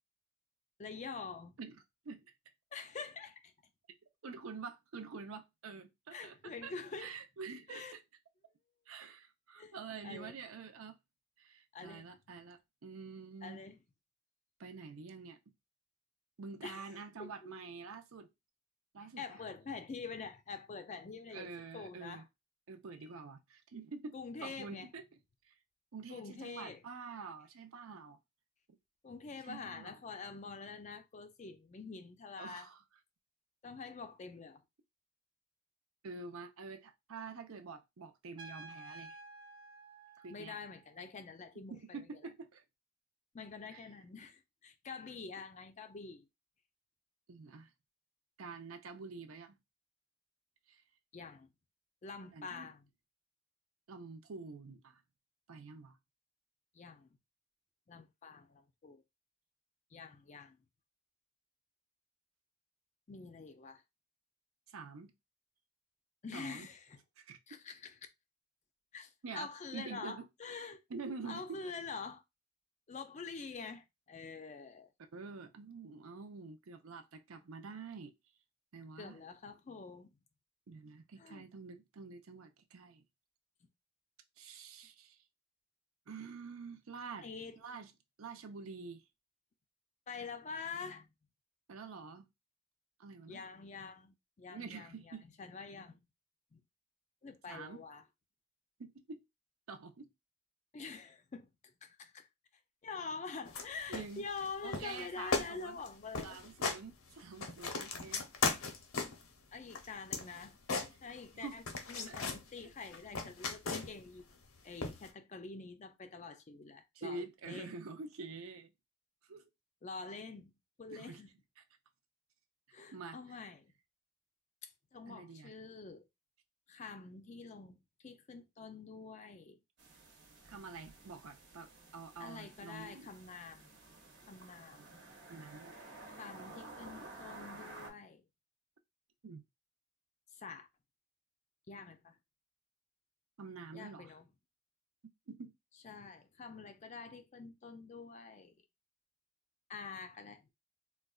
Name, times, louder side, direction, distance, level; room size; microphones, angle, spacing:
voice 1, 0.8-1.5 2.7-3.5 6.1-7.1 7.7-7.9 9.6-9.7 10.0-10.4 11.7-12.2 13.4-13.8 16.6-16.9 17.2-17.6 19.2-22.2 24.1-24.9 26.1-26.8 29.0-32.7 33.6-34.6 40.3-42.2 43.3-46.3 51.1-51.5 52.0-52.8 56.7-57.2 57.9-59.0 59.9-60.6 63.1-63.8 66.2-67.0 67.5-68.0 68.9-70.8 71.2-72.2 72.9-74.9 79.0-80.1 81.2-81.4 87.2-87.6 90.1-91.1 93.3-96.1 96.5-96.6 97.2-98.0 100.7-101.5 101.8-102.3 102.8-106.4 109.5-110.6 111.0-111.6 111.9-114.3 114.6-117.7 119.8-120.5 120.8-121.3 122.7-123.7 124.6-126.1 126.7-127.8 128.0-129.6 132.2-133.8 134.3-135.0 136.1-138.2 140.3-140.7 141.7-142.2 143.7-144.3 145.8-148.5 149.7-150.5, left 4 dB, 35° left, 0.4 m, -46 dB
voice 2, 1.6-2.3 4.2-6.7 7.0-8.0 8.9-11.0 11.4-13.6 14.6-15.4 16.4-18.3 18.9-19.4 21.3-22.3 22.7-25.0 25.5-25.6 25.9-28.2 29.4-30.0 32.4-32.8 36.0-39.2 40.2-40.6 41.7-42.6 43.7-43.8 47.3-47.7 48.4-49.6 50.7-50.8 52.3-52.7 53.9-55.0 55.5-56.0 64.7-65.1 66.3-66.7 67.2-67.4 69.2-70.3 70.9-71.6 75.1-78.1 78.7-79.2 80.7-83.0 84.4-85.2 86.1-87.3 87.6-87.9 88.2-89.0 91.7-92.3 93.0-93.4 94.5-95.3 97.5-97.8 98.8-99.2 99.7-100.1 103.9-104.3 104.6-105.8 106.2-108.3 111.4-111.6 112.1-112.2 116.9-118.7 119.3-119.5 120.9-121.2 122.9-123.4 125.1-125.5 130.4-133.1 135.3-135.8 136.5-136.6 139.2-139.4 143.4-144.1 145.3-145.5, right 4 dB, 85° right, 0.6 m, -47 dB
Trumpet, 38.4-41.0, right 2 dB, 25° right, 0.7 m, -52 dB
sound 1, 103.5-103.7 103.9-104.5 104.7-105.0 105.3-105.5 105.8-105.9 106.1-106.8 107.2-109.3 109.7-111.4 111.7-112.4 112.8-114.1 114.8-115.1, left 4 dB, 90° left, 0.7 m, -37 dB
sound 2, 129.8-137.9, right 2 dB, 55° right, 0.9 m, -53 dB
3.9 x 2.2 x 2.3 m
head